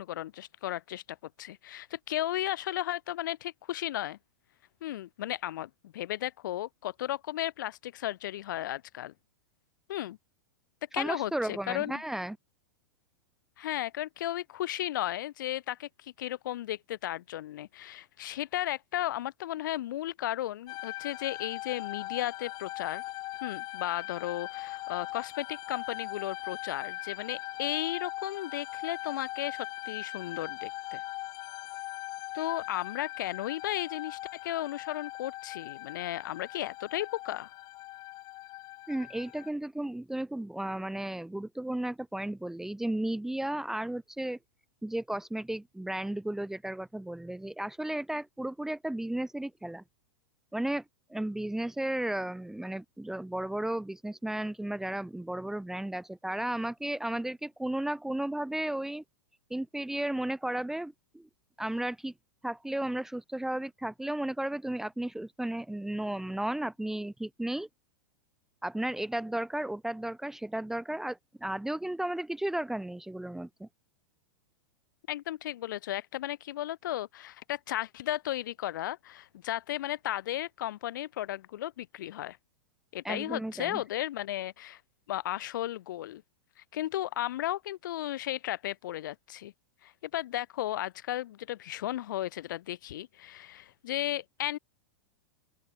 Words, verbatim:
করার চেষ্টা করার চেষ্টা করছি। তো কেউই আসলে হয়তো মানে ঠিক খুশি নয়। হুম, মানে আমার ভেবে দেখো কত রকমের প্লাস্টিক সার্জারি হয় আজকাল। হুম। তা কেন সমস্ত হচ্ছে? রকমের, কারণ হ্যাঁ। হ্যাঁ, কারণ কেউই খুশি নয় যে তাকে কি কিরকম দেখতে তার জন্যে। সেটার একটা আমার তো মনে হয় মূল কারণ হচ্ছে যে এই যে মিডিয়াতে প্রচার, হুম, বা ধরো কসমেটিক কোম্পানিগুলোর প্রচার, যে মানে এই রকম দেখলে তোমাকে সত্যি সুন্দর দেখতে। তো আমরা কেনই বা এই জিনিসটাকে অনুসরণ করছি? মানে আমরা কি এতটাই বোকা? হুম, এইটা কিন্তু তুম- তুমি খুব আহ, মানে গুরুত্বপূর্ণ একটা পয়েন্ট বললে, এই যে মিডিয়া আর হচ্ছে যে কসমেটিক ব্র্যান্ড গুলো যেটার কথা বললে, যে আসলে এটা এক পুরোপুরি একটা বিজনেসেরই খেলা। মানে বিজনেসের মানে য- বড় বড় বিজনেসম্যান কিংবা যারা বড় বড় ব্র্যান্ড আছে, তারা আমাকে আমাদেরকে কোনো না কোনো ভাবে ওই ইনফেরিয়ার মনে করাবে। আমরা ঠিক থাকলেও, আমরা সুস্থ স্বাভাবিক থাকলেও মনে করবে তুমি আপনি সুস্থ নে- ন- নন, আপনি ঠিক নেই, আপনার এটার দরকার, ওটার দরকার, সেটার দরকার। আ- আদেও কিন্তু আমাদের কিছুই দরকার নেই সেগুলোর মধ্যে। একদম ঠিক বলেছো। একটা মানে কি বলো তো, একটা চাহিদা তৈরি করা যাতে মানে তাদের কোম্পানির প্রোডাক্টগুলো বিক্রি হয়, এটাই একদমই হচ্ছে তাই। ওদের মানে আ- আসল গোল। কিন্তু আমরাও কিন্তু সেই ট্র্যাপে পড়ে যাচ্ছি। এবার দেখো আজকাল যেটা ভীষণ হয়েছে, যেটা দেখি, যে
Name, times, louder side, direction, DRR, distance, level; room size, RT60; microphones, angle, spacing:
voice 1, 0.0-4.2 4.8-9.1 9.9-10.2 10.9-12.0 13.6-23.0 23.4-31.0 32.3-37.5 75.1-82.4 82.9-84.8 85.1-86.2 86.7-89.5 89.8-94.6, left 14 dB, 65° left, 4.7 m, -35 dB
voice 2, 11.0-12.4 38.9-44.4 44.8-49.8 50.5-50.8 51.1-59.0 59.5-61.3 61.6-62.1 62.4-67.7 68.6-73.7 83.0-83.8, right 1 dB, 5° right, 1.4 m, -34 dB
sound 1, 20.7-39.5, left 17 dB, 40° left, 4.2 m, -40 dB
open air
hypercardioid pair, 105°, 11 cm